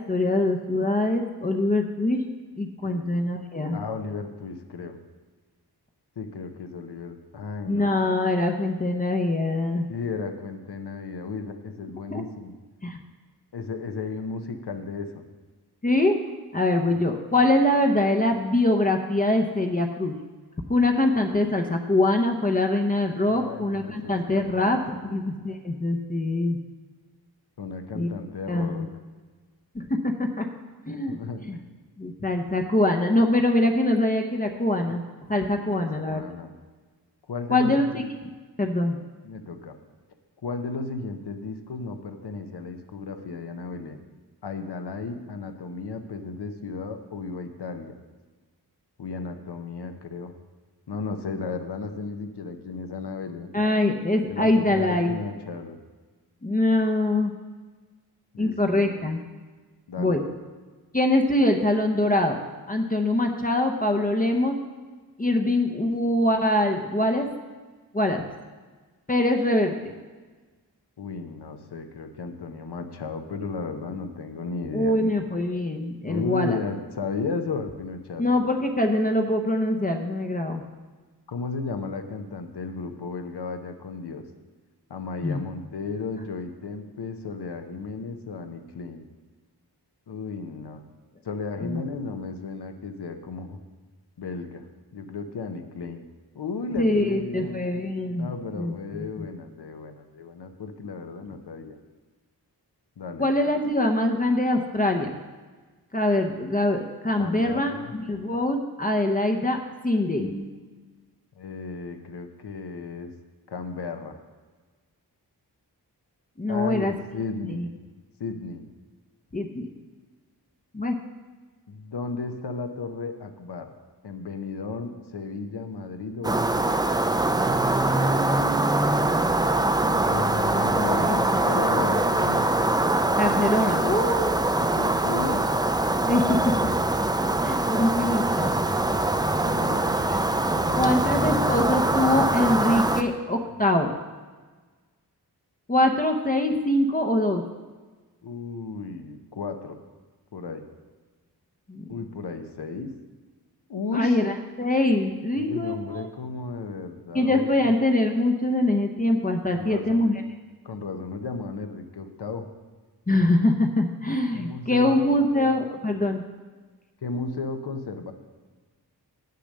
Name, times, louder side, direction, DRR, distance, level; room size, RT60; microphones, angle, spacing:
voice 1, 0.1-2.2 2.6-3.8 7.7-9.9 12.1-12.2 12.8-13.0 15.8-16.2 16.5-20.2 20.7-26.6 27.9-28.1 28.5-28.9 29.7-30.5 30.9-31.2 31.5-31.6 32.0-36.2 37.5-38.0 38.6-39.0 53.5-55.2 56.4-57.3 58.4-59.2 60.0-60.2 60.9-62.4 62.7-64.5 65.2-67.3 67.9-68.2 69.1-69.7 74.7-76.6 78.2-80.6 85.2-85.4 91.6-91.8 96.8-99.3 103.2-105.2 105.9-109.6 109.8-110.5 116.4-116.9 117.5-117.7 119.3-119.7 120.7-121.0 129.2-129.4 130.2-131.4 131.8-131.9 133.2-134.5 136.1-136.7 137.4-138.7 140.8-144.0 145.7-147.4 151.7-151.8 153.9-154.3 154.6-156.0 157.1-160.1 163.1-166.2, left 1 dB, 20° left, 3 dB, 0.7 m, -23 dB
voice 2, 2.8-3.2 3.7-5.0 6.2-8.2 9.9-12.5 13.5-15.2 16.9-17.0 23.3-25.2 27.6-28.9 31.1-31.6 32.5-32.8 35.5-36.5 37.3-38.1 39.2-39.8 40.4-44.0 44.4-48.0 49.0-50.3 50.9-53.5 54.3-55.8 58.3-59.0 59.9-60.2 71.0-74.9 76.1-78.3 81.3-84.2 84.9-89.1 90.1-90.8 91.2-93.6 94.2-94.7 94.9-96.1 96.3-97.6 98.2-101.8 103.0-103.3 107.2-107.9 111.3-113.1 113.5-114.2 116.5-117.6 118.2-118.6 121.7-123.7 124.0-127.0 128.0-132.7 134.6-135.4 139.4-141.0 148.2-149.8 150.3-150.6 151.9-152.9 153.7-154.2 155.4-157.7 159.5-160.1 160.6-162.5 164.3-165.1 165.3-165.7 167.0-168.1, left 4 dB, 80° left, 6 dB, 0.9 m, -34 dB
sound 1, 126.2-143.0, right 2 dB, 10° right, 0.4 m, -23 dB
8.3 x 6.7 x 6.5 m, 1.3 s
wide cardioid pair, 120°, 40 cm